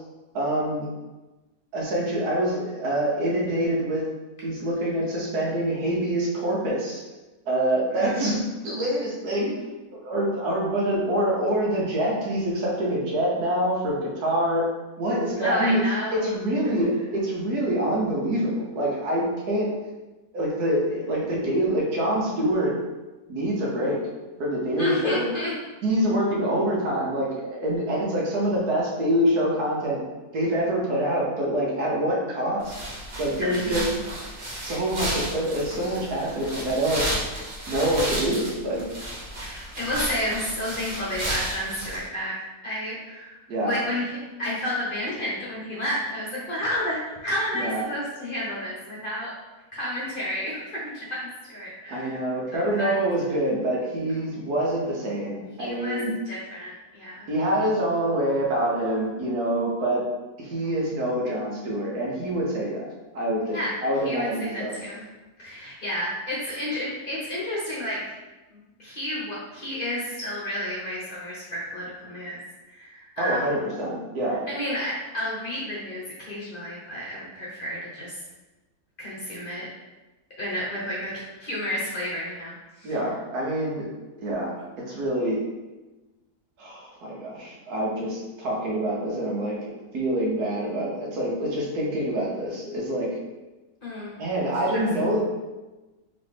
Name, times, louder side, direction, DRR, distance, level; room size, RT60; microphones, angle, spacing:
voice 1, 0.3-0.9 1.7-4.0 4.4-7.0 7.5-9.6 9.9-14.7 15.0-15.8 16.1-19.7 20.3-22.8 23.3-24.0 24.4-25.3 25.8-30.0 30.3-32.8 33.2-33.8 34.6-37.0 37.7-38.8 43.5-43.7 47.5-47.8 51.9-56.1 57.3-60.0 60.4-62.8 63.1-64.8 73.2-74.4 82.8-83.9 84.2-85.4 86.6-89.6 89.9-93.1 94.2-95.2, right 1 dB, 75° right, -3 dB, 1.5 m, -26 dB
voice 2, 7.9-8.4 15.4-16.4 24.8-25.5 33.4-34.0 39.4-42.3 42.6-49.3 49.7-52.2 52.5-52.9 53.3-53.4 55.6-57.3 63.5-63.8 64.0-65.0 65.4-68.0 68.5-72.4 72.7-73.5 74.5-78.1 79.0-79.7 80.4-81.1 81.4-83.0 93.8-94.1 94.7-94.8, equal, 40° left, -6 dB, 0.9 m, -31 dB
sound 1, 32.6-42.0, right 1 dB, 35° right, 0.9 m, -33 dB
4.0 x 3.1 x 3.4 m, 1.1 s
omnidirectional pair, 1.7 m